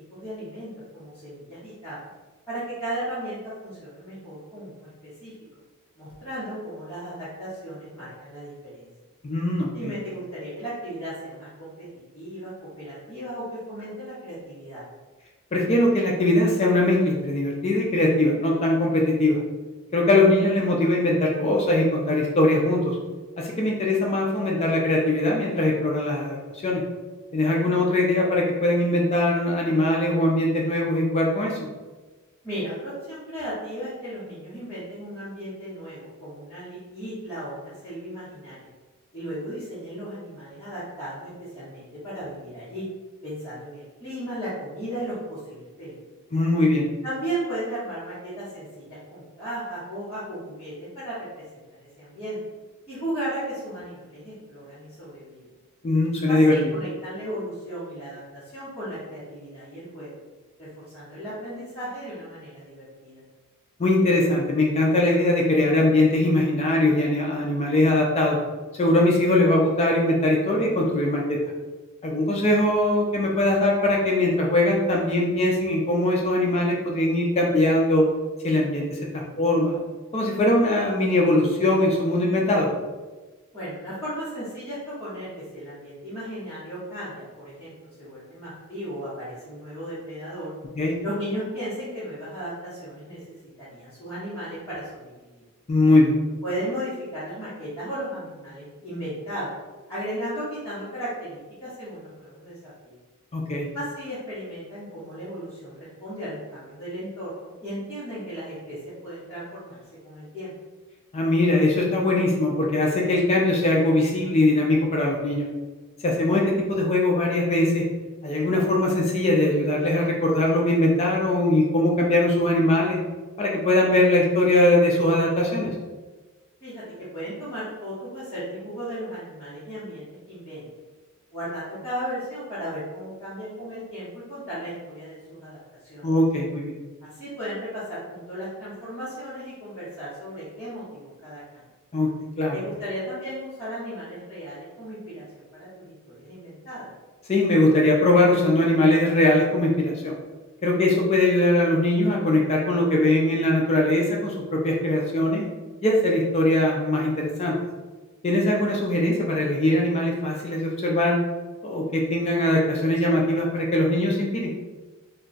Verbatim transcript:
tipos de alimentos como semillas y datos para que cada herramienta funcione mejor con uno específico, mostrando cómo las adaptaciones marcan la diferencia. Mm, ok. Dime, ¿te gustaría que la actividad sea más competitiva, cooperativa o que fomente la creatividad? Prefiero que la actividad sea una mezcla entre divertida y creativa, no tan competitiva. Creo que a los niños les motiva inventar cosas y contar historias juntos, así que me interesa más fomentar la creatividad mientras exploran las adaptaciones. ¿Tienes alguna otra idea para que puedan inventar animales o ambientes nuevos y jugar con eso? Mira, otra opción creativa es que los niños inventen un ambiente nuevo, como una li- isla o una selva imaginaria, y luego diseñen los animales adaptados especialmente para vivir allí, pensando en el clima, la comida y los posibles peligros. Muy bien. También pueden armar maquetas sencillas con cajas, hojas o juguetes para representar ese ambiente y jugar a que sus animales exploran y sobreviven. Mm, suena Así divertido. conectan la evolución y la adaptación con la creatividad y el juego, reforzando el aprendizaje de una manera divertida. Muy interesante. Me encanta la idea de crear ambientes imaginarios y ani- animales adaptados. Seguro a mis hijos les va a gustar inventar historias y construir maquetas. ¿Algún consejo que me puedas dar para que mientras juegan también piensen en cómo esos animales podrían ir cambiando si el ambiente se transforma? Como si fuera una mini evolución en su mundo inventado. Bueno, una forma sencilla es proponer que si el ambiente imaginario cambia, por ejemplo, se vuelve más frío o aparece un nuevo depredador, ¿Ok? los niños piensen que nuevas adaptaciones necesitarían sus animales para sobrevivir. Muy bien. Pueden modificar las maquetas o los animales inventados, agregando o quitando características según los nuevos desafíos. Ok. Así experimentan cómo la evolución responde a los cambios del entorno y entienden que las especies pueden transformarse con el tiempo. Ah, mira, eso está buenísimo porque hace que el cambio sea algo visible y dinámico para los niños. Si hacemos este tipo de juegos varias veces, ¿hay alguna forma sencilla de ayudarles a recordar lo que inventaron y cómo cambiaron sus animales para que puedan ver la historia de sus adaptaciones? Fíjate que pueden tomar fotos o hacer dibujos de los animales y ambientes que inventen, guardando cada versión para ver cómo cambian con el tiempo y contar la historia de sus adaptaciones. Ok, muy bien. Así pueden repasar juntos las transformaciones y conversar sobre qué motivó cada cambio. Ok, ¿Te claro. gustaría también usar animales reales como inspiración para tus historias inventadas? Sí, me gustaría probar usando animales reales como inspiración. Creo que eso puede ayudar a los niños a conectar con lo que ven en la naturaleza, con sus propias creaciones y hacer historias más interesantes. ¿Tienes alguna sugerencia para elegir animales fáciles de observar o que tengan adaptaciones llamativas para que los niños se inspiren?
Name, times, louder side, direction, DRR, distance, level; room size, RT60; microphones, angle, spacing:
voice 1, 0.1-2.0 2.5-4.9 5.2-5.3 6.0-8.9 9.7-11.9 12.1-14.8 32.4-38.7 39.1-42.8 43.2-46.0 47.0-51.2 51.5-51.6 52.0-52.4 52.9-55.4 56.3-60.2 60.6-63.2 83.5-87.7 88.0-90.5 91.0-93.2 93.6-95.4 96.4-99.5 99.9-102.5 102.8-103.0 103.7-109.8 110.0-110.5 126.6-126.8 127.1-130.7 131.3-135.6 135.8-136.1 137.0-141.6 142.5-146.9, right 1 dB, 10° left, -14 dB, 1.0 m, -35 dB
voice 2, 9.2-9.9 15.5-19.4 19.9-23.0 23.4-26.4 26.6-26.8 27.3-31.6 46.3-46.9 55.8-56.5 63.8-68.4 68.8-71.4 72.0-78.0 78.4-79.8 80.1-82.7 90.8-90.9 95.7-96.2 103.3-103.7 111.1-115.5 116.0-117.9 118.2-123.0 123.4-125.7 136.0-136.7 141.9-142.1 142.4-142.5 147.3-150.2 150.6-155.4 155.8-157.6 158.2-161.2 161.6-164.5, left 1 dB, 30° left, -1 dB, 0.4 m, -21 dB
2.3 x 2.3 x 3.8 m, 1.2 s
head